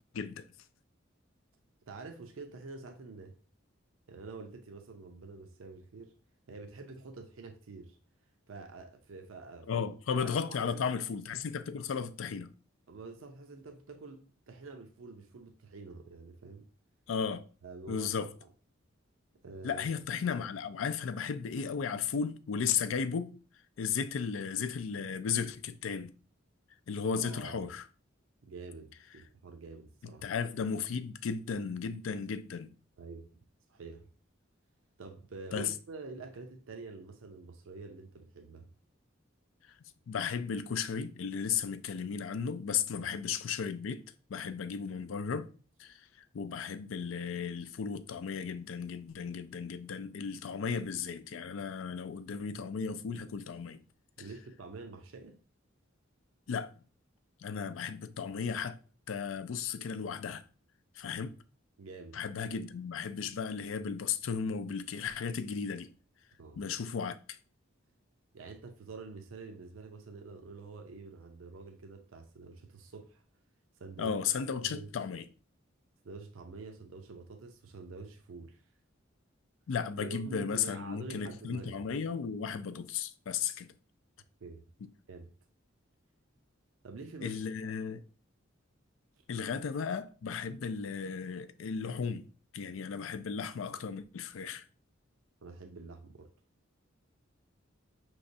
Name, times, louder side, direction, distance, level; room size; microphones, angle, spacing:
voice 1, 0.1-0.5 9.7-12.5 17.1-17.5 17.9-18.3 19.6-23.3 23.8-26.1 26.9-27.8 30.0-32.7 35.5-35.7 40.1-44.0 44.3-45.5 45.8-46.0 46.3-53.8 54.2-54.3 56.5-56.7 57.4-58.8 59.1-60.4 61.0-61.3 62.1-65.9 66.6-67.2 74.0-75.3 79.7-83.7 87.2-88.0 89.3-92.2 92.5-94.6, left 6 dB, 75° left, 0.4 m, -35 dB
voice 2, 1.9-3.3 4.1-6.1 6.5-8.0 8.5-9.9 10.1-10.8 12.9-14.2 14.5-16.7 17.6-18.3 19.4-20.0 27.2-27.7 28.4-30.2 33.0-33.3 33.7-34.1 35.0-38.7 43.0-43.1 54.2-55.4 61.8-62.2 66.4-66.6 68.3-73.2 73.8-74.2 74.5-74.9 76.0-78.6 80.0-81.8 84.4-84.6 85.1-85.3 86.8-87.4 95.4-96.3, right 3 dB, 85° right, 0.6 m, -47 dB
5.8 x 3.1 x 2.6 m
head